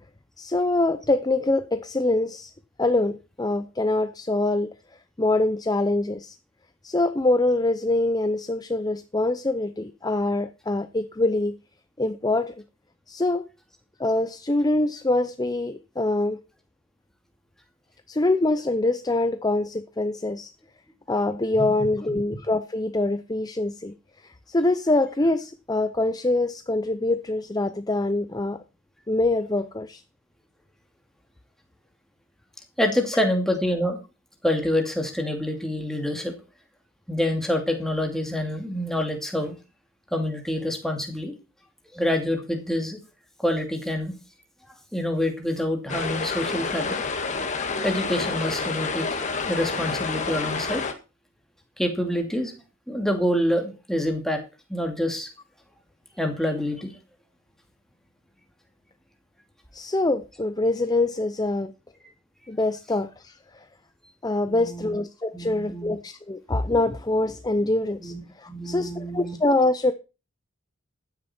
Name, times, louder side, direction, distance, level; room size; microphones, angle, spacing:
voice 1, 0.4-2.5 2.8-4.7 5.2-6.4 6.8-11.6 12.0-12.6 13.1-13.4 14.0-16.4 18.1-20.5 21.1-23.9 24.5-28.6 29.1-30.0 59.7-61.7 62.5-63.4 64.2-69.9, left 2 dB, 20° left, 0.7 m, -24 dB
voice 2, 32.8-34.0 34.4-36.3 37.1-39.5 40.1-41.3 41.9-43.0 43.4-44.2 44.9-47.0 47.8-49.1 49.5-50.8 51.8-52.5 52.9-54.4 54.7-55.3 56.2-56.9 64.4-65.0 65.3-65.9 68.0-68.2 68.5-69.3, left 1 dB, ahead, 2.4 m, -26 dB
rushing river in the woods, 45.9-50.9, left 4 dB, 35° left, 1.7 m, -28 dB
13.5 x 9.8 x 4.4 m
head